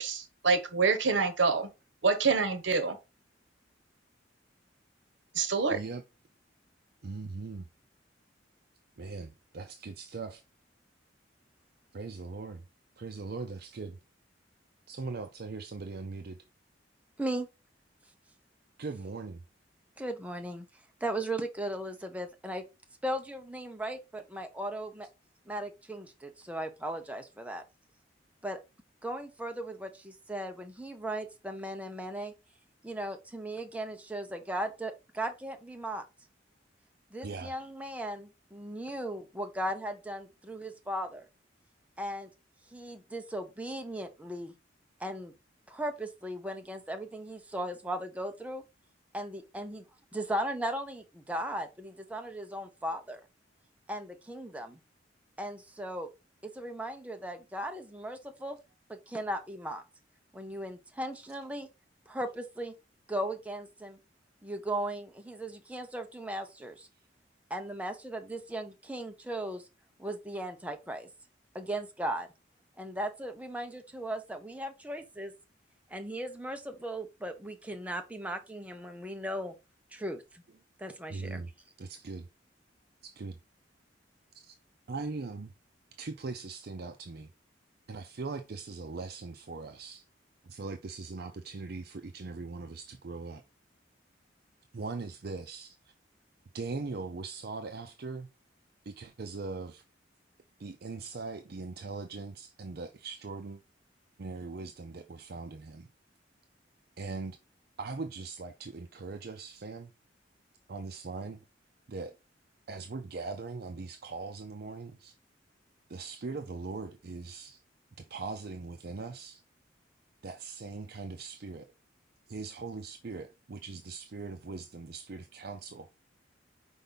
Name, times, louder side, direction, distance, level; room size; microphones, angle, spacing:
voice 1, 0.0-1.7 2.0-3.0 5.3-5.8, right 4 dB, 80° right, 1.0 m, -26 dB
voice 2, 5.7-6.0 7.0-7.7 9.0-10.4 11.9-12.6 13.0-14.0 14.9-16.4 18.8-19.4 37.2-37.6 81.1-81.5 81.8-82.3 83.0-83.4 84.3-84.5 84.9-85.5 85.9-87.3 87.9-90.0 90.4-93.4 94.7-95.8 96.5-98.3 98.8-99.8 100.6-103.6 104.2-105.9 107.0-107.4 107.8-109.9 110.7-111.4 111.9-112.1 112.7-115.2 115.9-117.6 118.0-119.4 120.2-121.7 122.3-125.9, right 3 dB, 55° right, 0.5 m, -40 dB
voice 3, 20.0-20.7 21.0-22.6 23.0-25.1 25.5-27.6 28.4-28.6 29.0-32.3 32.8-36.0 37.1-41.3 42.0-42.3 42.7-44.5 45.0-45.3 45.7-48.6 49.1-49.8 50.1-53.2 53.9-54.8 55.4-56.1 56.4-58.6 58.9-59.8 60.3-61.7 62.1-62.7 63.1-64.0 64.4-66.9 67.5-69.7 70.0-71.1 71.5-72.3 72.8-75.3 75.9-79.5 79.9-80.4 80.8-81.4, right 1 dB, 10° right, 0.8 m, -37 dB
5.4 x 4.5 x 3.9 m
head